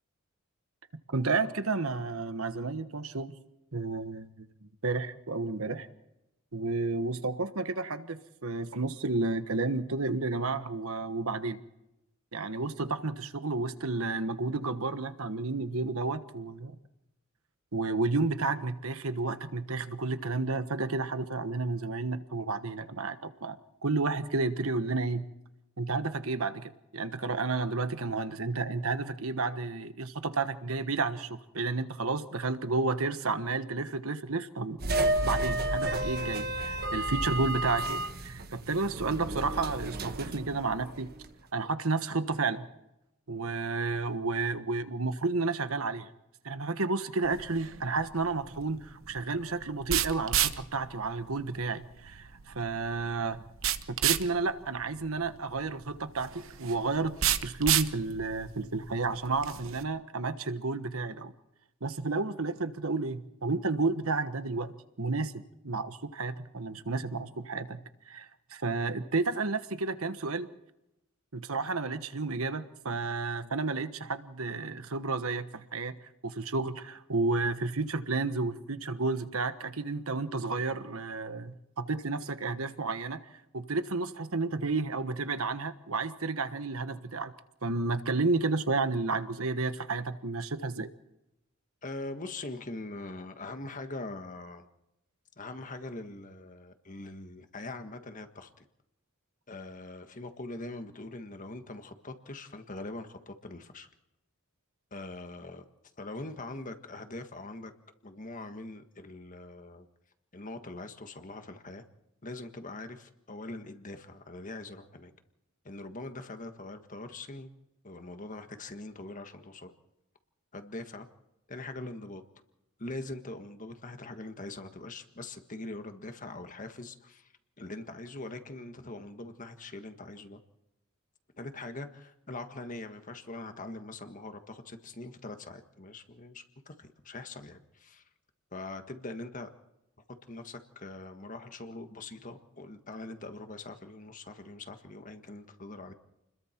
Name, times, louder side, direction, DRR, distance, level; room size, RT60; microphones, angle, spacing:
voice 1, 1.1-3.3 3.7-4.5 4.8-5.9 6.5-11.6 12.3-16.7 17.7-23.6 23.8-25.3 25.8-34.8 35.2-41.1 41.5-42.7 43.3-46.1 46.4-53.4 53.9-61.3 61.8-67.8 68.1-70.5 71.3-75.9 76.2-83.2 83.5-87.3 87.6-90.9, right 3 dB, 85° right, 10 dB, 1.3 m, -31 dB
sound 1, 34.8-41.3, right 1 dB, 45° right, 1.3 m, -32 dB
sound 2, 47.2-59.8, right 11 dB, 70° right, 1.0 m, -33 dB
voice 2, 91.8-94.6 95.4-98.6 99.5-103.9 104.9-105.6 106.0-107.7 108.0-109.9 110.3-111.8 112.2-115.1 115.6-117.5 117.8-119.7 120.5-121.1 121.5-122.2 122.8-130.4 131.4-138.0 138.5-139.5 140.2-145.9, left 2 dB, 40° left, 7 dB, 1.6 m, -42 dB
29.5 x 21.5 x 4.5 m, 0.89 s
head